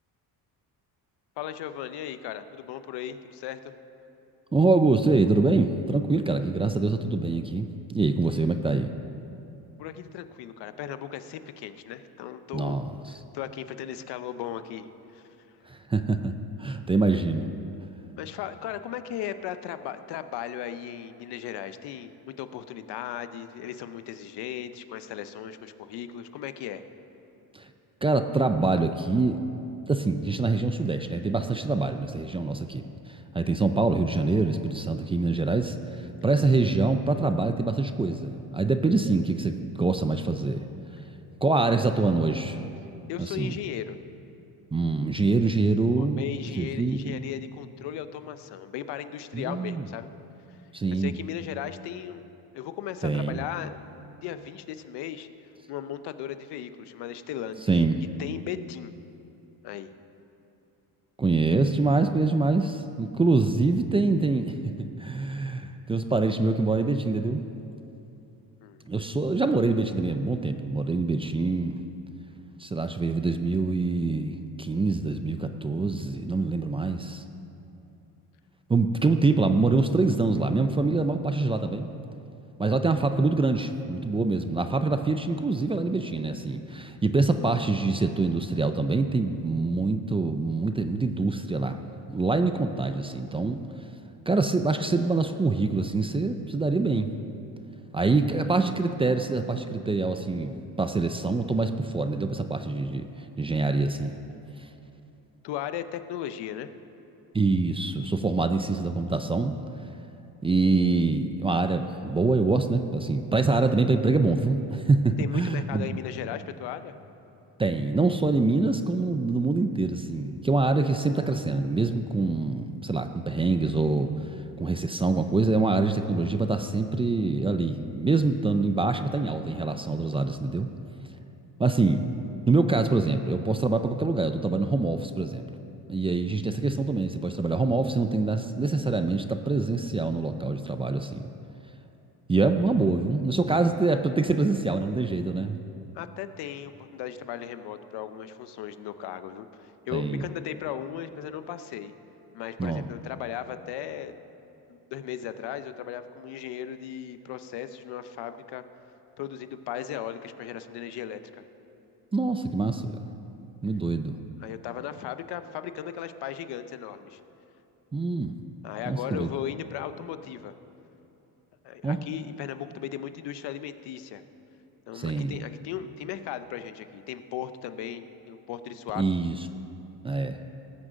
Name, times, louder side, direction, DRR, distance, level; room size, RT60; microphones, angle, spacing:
voice 1, 1.4-3.6 9.8-12.8 13.1-14.9 15.1-15.2 18.2-26.8 43.1-44.0 46.0-50.1 50.9-52.3 52.5-53.8 54.2-55.3 55.7-57.8 58.2-58.9 59.6-59.9 68.6-69.1 105.4-106.7 115.2-116.9 145.9-151.9 152.3-154.1 154.7-158.6 159.2-161.4 164.4-167.2 168.6-170.5 171.6-174.2 174.9-179.0, left 10 dB, 85° left, 11 dB, 0.7 m, -36 dB
voice 2, 4.5-8.9 12.5-12.9 15.7-16.3 16.6-17.5 27.5-27.6 28.0-29.4 29.9-40.6 41.4-42.6 43.2-43.6 44.7-46.3 46.6-47.2 49.3-49.9 50.7-51.1 53.0-53.4 57.7-58.1 61.2-67.4 68.9-71.8 72.6-77.2 78.7-81.9 82.6-91.8 92.1-93.6 94.3-97.1 97.9-103.0 103.4-104.1 107.3-109.6 110.4-116.0 117.6-124.1 124.6-130.7 131.6-132.0 132.5-135.6 135.9-141.2 142.3-145.6 149.9-150.2 152.6-152.9 162.1-163.0 163.6-164.2 167.9-168.3 168.9-169.3 171.8-172.0 174.9-175.4 179.0-179.4 180.0-180.4, right 3 dB, 15° right, 8 dB, 0.4 m, -25 dB
18.5 x 6.3 x 7.5 m, 2.8 s
cardioid pair, 145°, 40 cm